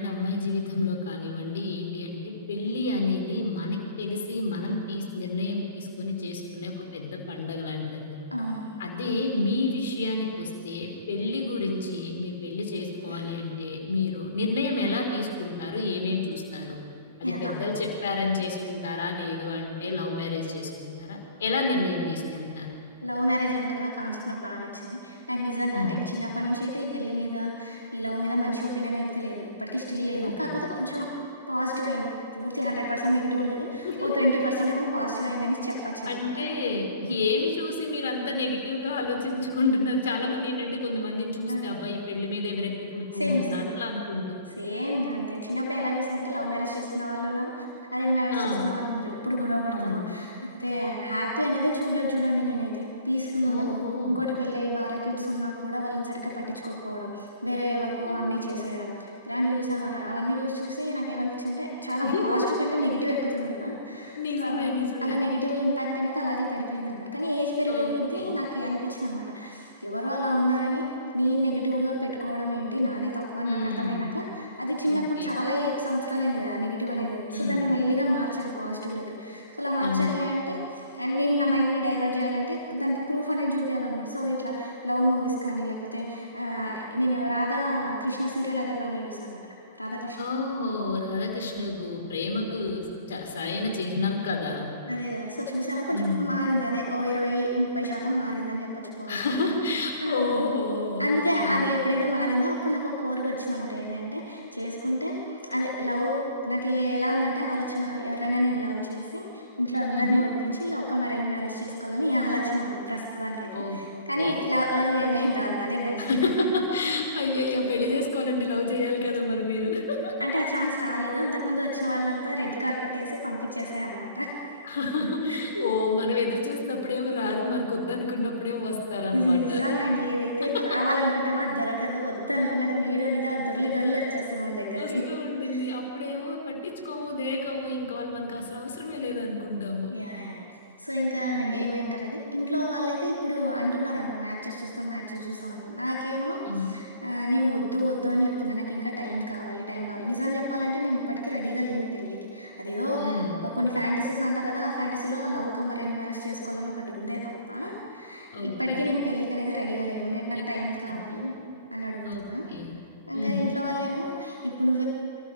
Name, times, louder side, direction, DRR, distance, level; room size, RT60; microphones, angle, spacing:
voice 1, 0.0-8.2 8.8-16.8 17.2-22.8 25.7-26.0 30.2-30.5 33.8-34.3 36.0-44.4 48.3-48.7 49.7-50.1 53.4-54.2 58.0-58.2 62.0-62.7 64.1-65.2 67.7-68.4 73.4-74.1 74.9-75.4 77.3-77.7 79.8-80.2 90.2-94.6 95.9-96.4 99.1-101.6 109.9-110.3 113.5-113.8 114.2-114.5 116.0-120.1 124.6-129.6 130.4-130.8 134.8-139.9 141.1-141.7 146.4-146.8 152.9-153.4 158.3-159.0 160.3-160.4 160.9-161.0 162.0-162.2 162.5-162.8 163.1-163.6, left 3 dB, 60° left, 2 dB, 4.6 m, -29 dB
voice 2, 8.3-8.7 13.1-13.2 17.2-17.5 23.0-31.1 31.5-32.1 32.3-36.5 37.1-37.3 40.2-40.4 41.5-41.7 43.1-43.7 44.6-47.6 47.9-50.3 50.6-53.8 54.1-64.7 65.0-70.9 71.1-89.4 89.8-90.2 94.9-99.5 100.0-100.5 101.0-116.3 120.2-124.3 125.3-125.7 129.1-135.0 135.4-135.5 139.9-140.5 140.8-146.4 146.7-161.4 161.7-162.5 163.1-164.8, equal, 90° left, -4 dB, 3.5 m, -28 dB
27.5 x 25.0 x 4.8 m, 2.7 s
figure-of-eight pair, 100°, 0 cm